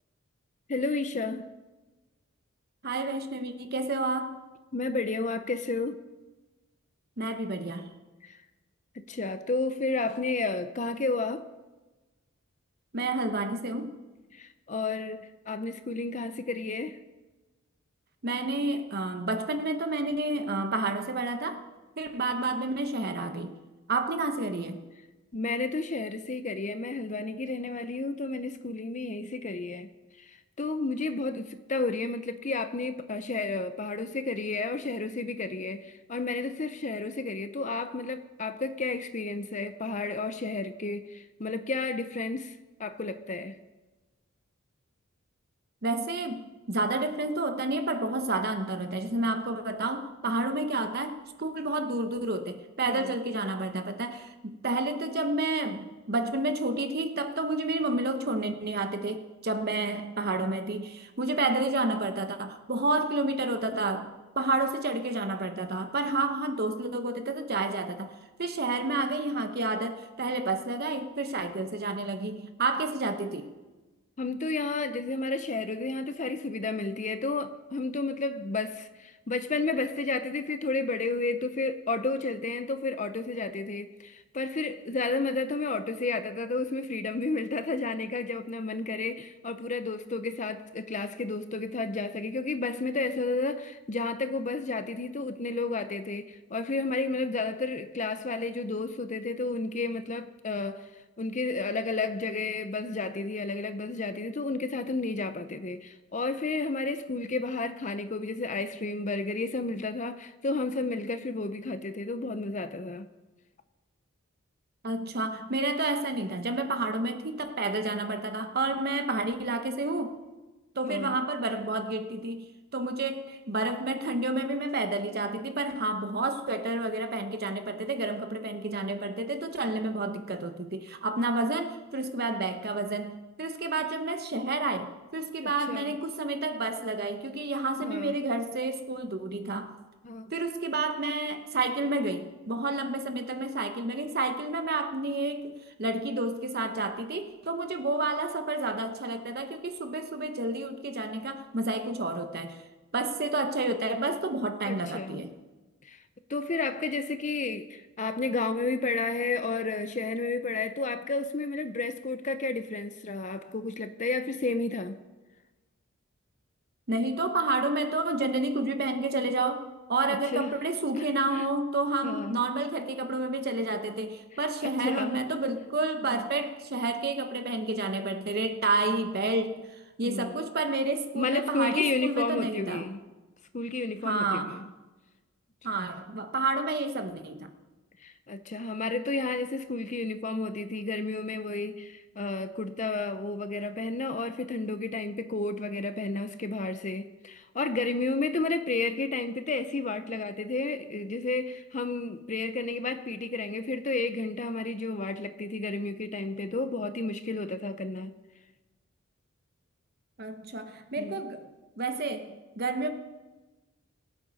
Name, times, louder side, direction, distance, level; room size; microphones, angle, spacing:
voice 1, 0.7-1.5 4.7-6.0 8.2-8.4 8.9-11.5 14.3-17.0 25.3-29.9 30.2-43.6 52.9-53.1 74.2-100.9 101.2-113.1 120.8-121.2 135.4-135.9 137.8-138.1 140.0-140.3 154.7-155.2 155.8-156.0 156.3-165.0 170.3-170.5 171.0-171.1 171.3-171.5 172.0-172.4 174.6-175.2 176.0-176.3 180.0-180.4 181.1-183.0 183.5-184.7 188.0-208.1 211.0-211.2, left 3 dB, 35° left, 0.6 m, -32 dB
voice 2, 2.8-4.4 7.2-7.9 12.9-13.9 18.2-21.6 22.0-23.5 23.9-24.8 45.8-73.5 114.8-120.1 120.7-139.8 140.3-145.5 145.8-152.6 152.9-155.3 166.9-179.7 180.0-182.8 184.0-184.7 185.6-187.5 210.2-211.4 211.8-212.9, right 2 dB, 50° right, 1.1 m, -30 dB
22.5 x 8.6 x 4.1 m
head